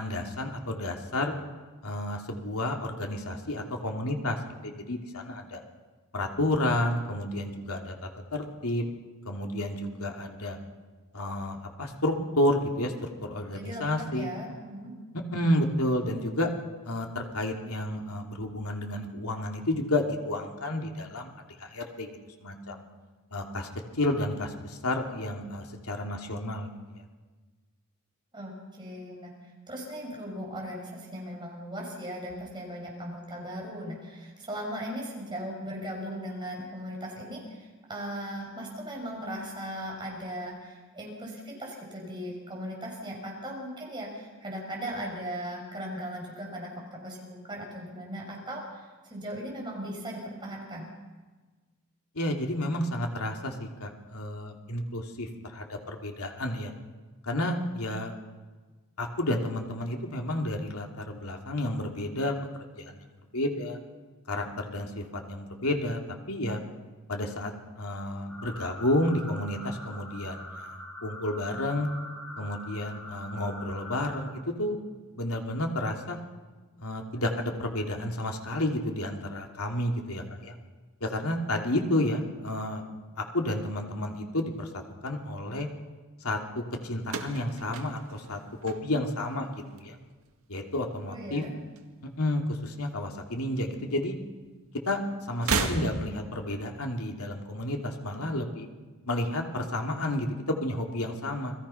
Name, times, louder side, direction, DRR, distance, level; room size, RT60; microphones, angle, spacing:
voice 1, 0.0-1.3 1.8-4.4 4.6-5.6 6.1-8.8 9.2-10.6 11.1-12.9 13.2-14.3 15.3-16.5 16.8-21.3 21.6-22.1 22.4-22.8 23.3-23.7 24.0-26.7 52.1-56.7 57.3-58.1 59.0-62.3 62.8-63.0 63.3-63.8 64.3-66.0 66.3-66.6 67.1-67.5 67.8-70.8 71.0-71.9 72.4-74.8 75.1-76.2 76.8-80.5 81.0-82.8 83.3-84.7 85.0-85.7 86.2-90.0 90.5-91.4 92.0-94.1 94.9-95.0 95.3-98.7 99.1-101.5, left 1 dB, 80° left, 2 dB, 2.9 m, -31 dB
voice 2, 13.5-14.9 28.3-50.9 91.1-91.5, equal, 20° right, -2 dB, 6.8 m, -38 dB
sound 1, 68.3-74.2, left 1 dB, 5° left, 7.9 m, -43 dB
sound 2, 87.0-89.4 89.7-90.3 91.3-92.3 92.6-92.7 93.8-93.9 95.3-96.3, right 4 dB, 70° right, 2.1 m, -33 dB
29.5 x 21.0 x 5.8 m, 1.3 s
head